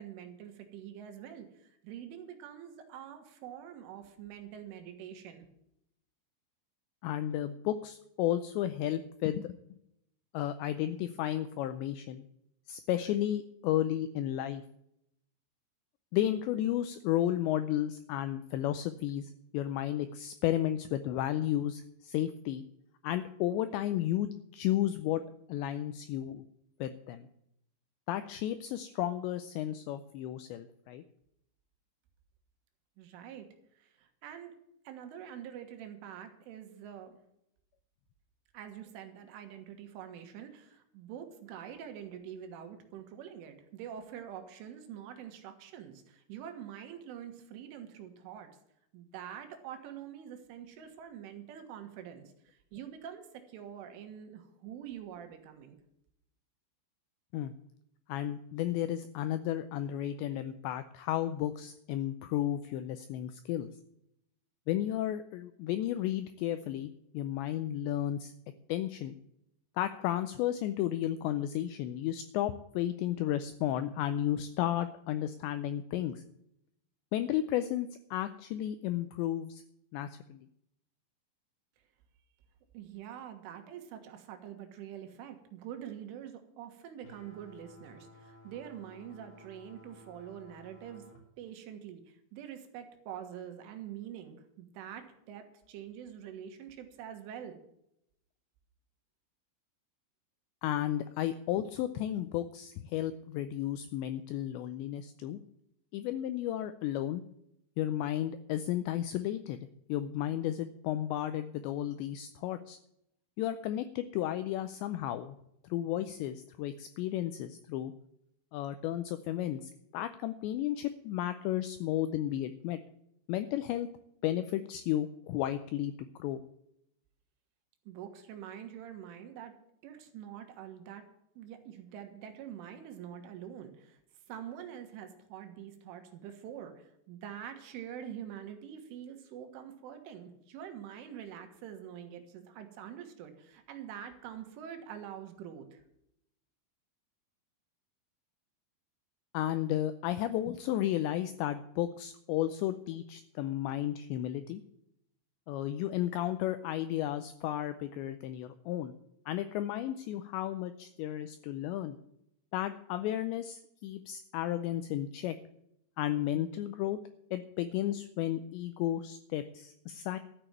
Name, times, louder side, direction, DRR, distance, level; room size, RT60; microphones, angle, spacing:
voice 1, 0.0-5.5 33.0-34.6 34.9-37.2 38.5-48.5 48.9-55.8 82.7-91.1 91.4-97.6 127.9-129.6 129.8-131.1 131.4-134.0 134.3-145.8, right 9 dB, 80° right, 6 dB, 3.8 m, -45 dB
voice 2, 7.0-9.6 10.3-12.3 12.7-14.6 16.1-22.6 23.0-25.2 25.5-26.4 26.8-27.3 28.1-31.0 57.3-57.5 58.1-63.7 64.7-68.3 68.7-69.2 69.8-76.2 77.1-79.6 79.9-80.4 100.6-105.4 105.9-107.2 107.8-112.8 113.4-115.4 115.6-117.9 118.5-122.8 123.3-123.9 124.2-126.4 149.3-154.6 155.5-159.0 159.3-162.0 162.5-165.4 166.0-167.0 167.3-170.2, left 12 dB, 85° left, 11 dB, 2.5 m, -33 dB
sound 1, 87.0-91.2, left 1 dB, 50° left, 4.3 m, -56 dB
13.0 x 6.8 x 8.9 m, 0.77 s
omnidirectional pair, 5.7 m